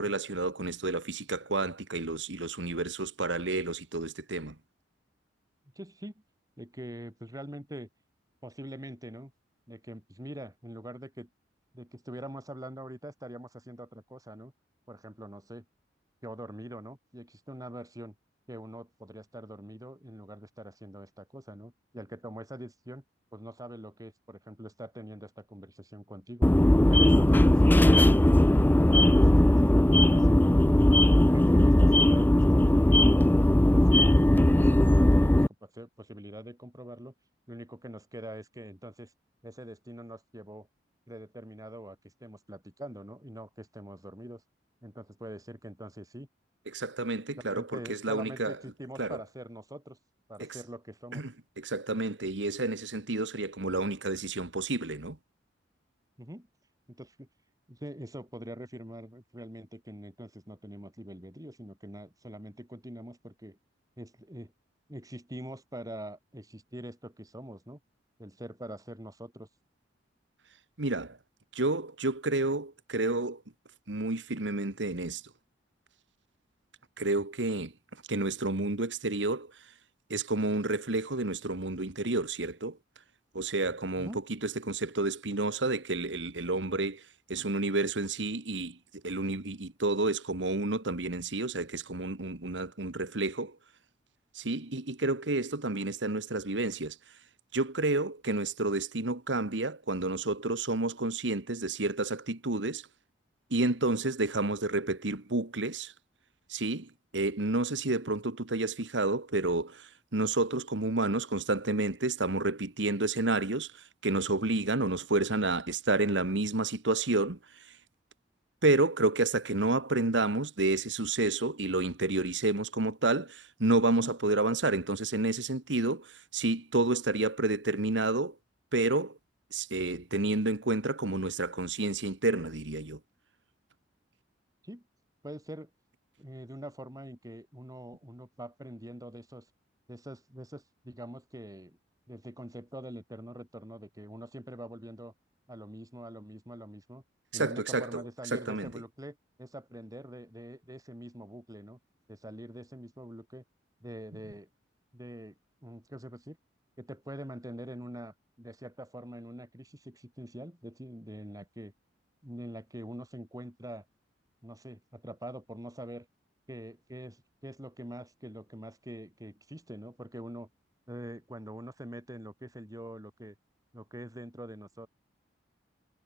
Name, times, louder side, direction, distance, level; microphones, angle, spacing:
voice 1, 0.0-4.6 46.7-48.6 49.0-49.2 50.4-50.6 51.1-55.2 70.8-71.2 71.5-73.4 73.9-75.3 77.0-77.7 78.1-79.7 80.1-82.8 83.3-88.8 89.0-93.6 94.3-97.2 97.5-102.9 103.5-105.9 106.5-117.8 118.6-128.4 128.7-129.2 129.5-133.0 147.3-148.0 148.3-148.7, right 2 dB, 85° right, 1.9 m, -30 dB
voice 2, 5.7-6.2 6.6-7.9 8.4-9.3 9.7-11.3 11.7-14.5 14.9-15.6 16.2-18.1 18.5-23.0 23.3-28.6 28.9-30.9 31.3-33.3 33.7-37.1 37.5-39.1 39.4-40.7 41.1-44.4 44.8-46.3 47.4-50.0 50.3-51.2 56.2-56.5 56.9-57.3 57.7-63.6 64.0-64.5 64.9-67.8 68.2-69.5 84.0-84.2 134.6-134.8 135.2-135.7 136.2-139.5 139.9-141.8 142.1-145.1 145.5-147.0 147.3-151.8 152.1-153.4 153.8-154.5 154.9-155.3 155.6-156.4 156.8-161.7 162.2-163.8 164.4-166.1 166.5-170.5 170.9-173.3 173.7-174.9, right 1 dB, 20° right, 6.7 m, -44 dB
sound 1, 26.4-35.5, left 1 dB, 10° left, 0.6 m, -20 dB
head